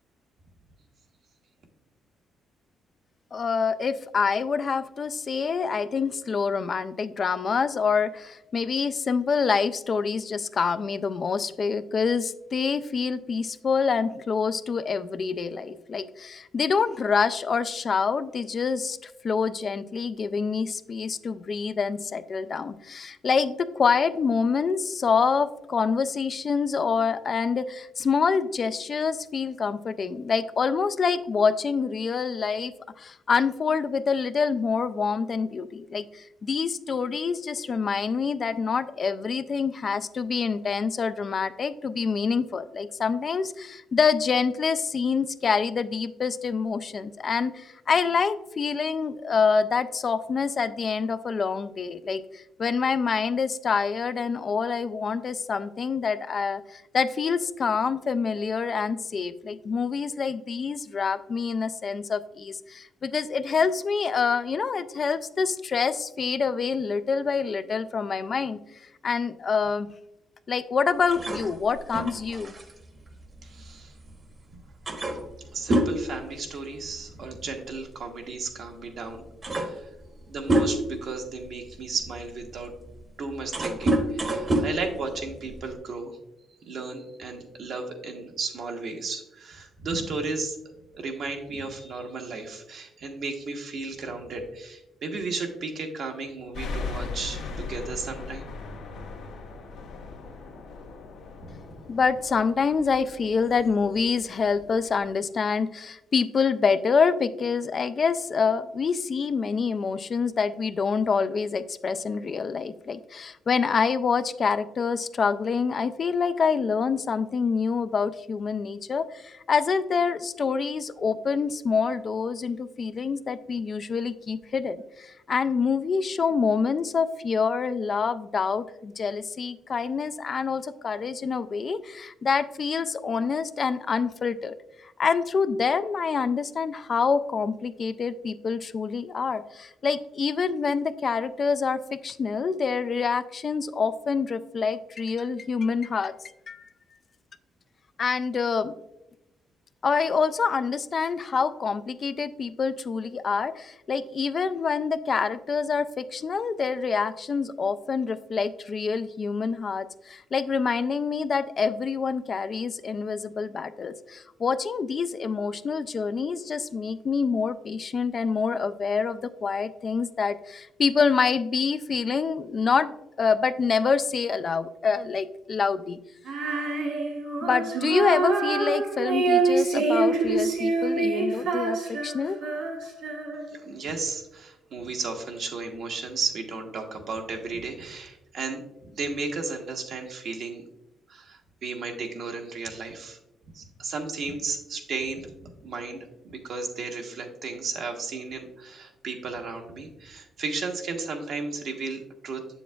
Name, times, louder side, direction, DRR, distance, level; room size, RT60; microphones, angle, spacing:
voice 1, 3.3-69.9 70.5-72.5 101.9-146.1 146.5-146.7 148.0-148.7 149.8-176.0 177.4-182.4, left 5 dB, 45° left, 12 dB, 0.3 m, -26 dB
sound 1, 71.1-74.1 74.4-74.5 74.9-77.0 77.3-77.6 78.6-78.7 79.1-81.1 81.7-85.7, right 1 dB, 35° right, 1.0 m, -28 dB
voice 2, 73.4-73.9 75.5-79.2 79.5-79.9 80.3-82.7 83.2-86.2 86.6-98.5 101.5-101.6 183.5-190.6 191.1-193.2 193.5-202.6, right 4 dB, 65° right, 3 dB, 1.1 m, -34 dB
sound 2, 96.5-105.1, left 3 dB, 85° left, 1.1 m, -39 dB
Female singing, 176.3-183.6, right 3 dB, 85° right, 1.2 m, -26 dB
7.2 x 7.0 x 2.3 m, 0.91 s
cardioid pair, 90°, 0 cm